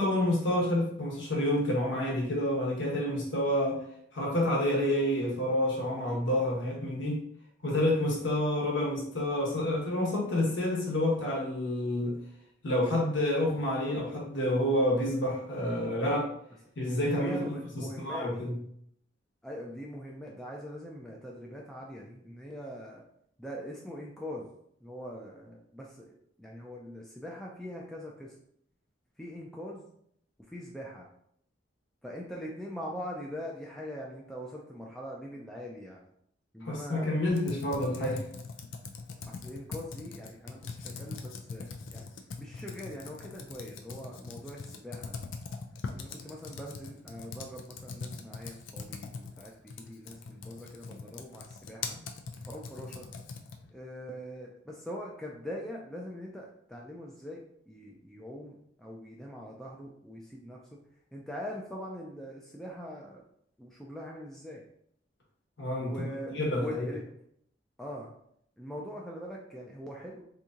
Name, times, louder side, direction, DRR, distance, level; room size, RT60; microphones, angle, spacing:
voice 1, 0.0-3.8 4.1-7.2 7.6-12.1 12.6-16.3 16.8-18.5 36.6-38.2 65.6-65.9 66.3-66.8, left 1 dB, 70° left, -2 dB, 1.1 m, -28 dB
voice 2, 17.1-18.5 19.4-23.0 23.4-24.5 24.8-28.3 29.2-29.9 30.5-31.1 32.0-36.0 36.5-37.4 39.3-42.1 42.4-45.2 46.0-51.9 52.5-53.1 53.7-60.6 61.1-63.2 63.6-64.7 65.8-67.1 67.8-68.1 68.6-70.2, equal, ahead, -3 dB, 0.3 m, -42 dB
Computer keyboard, 37.3-53.7, left 4 dB, 85° left, 0.4 m, -42 dB
2.9 x 2.6 x 3.6 m, 0.69 s
head